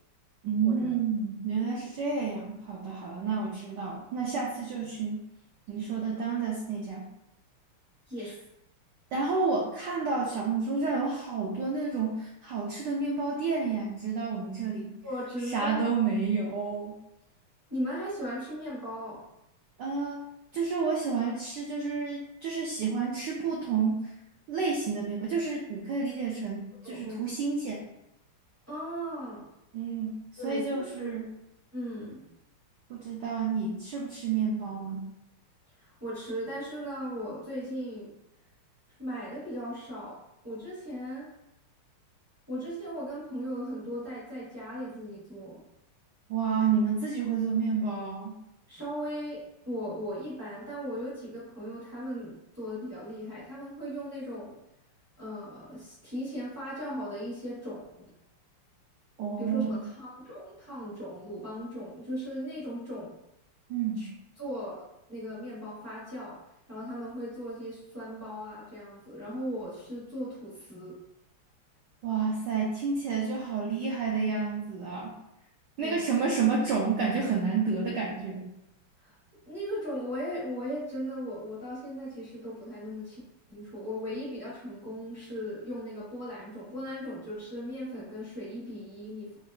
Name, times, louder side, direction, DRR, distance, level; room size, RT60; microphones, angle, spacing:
voice 1, 0.4-5.2 5.7-7.1 8.2-8.3 9.1-14.9 15.4-17.0 19.8-20.3 20.5-24.1 24.5-27.9 29.7-31.3 32.9-35.0 46.3-48.4 59.2-59.8 63.7-64.1 72.0-75.1 75.8-78.4, right 5 dB, 85° right, -2 dB, 0.9 m, -30 dB
voice 2, 15.0-15.8 17.7-19.2 26.8-27.2 28.7-29.5 30.4-31.1 31.7-32.2 35.8-38.1 39.0-41.3 42.5-45.6 48.7-54.6 55.2-57.8 59.4-63.2 64.0-64.1 64.4-66.4 66.7-71.0 75.8-76.0 79.0-79.1 79.4-83.2 83.5-89.4, equal, 15° right, -10 dB, 0.5 m, -37 dB
3.9 x 2.2 x 2.4 m, 0.83 s
omnidirectional pair, 2.4 m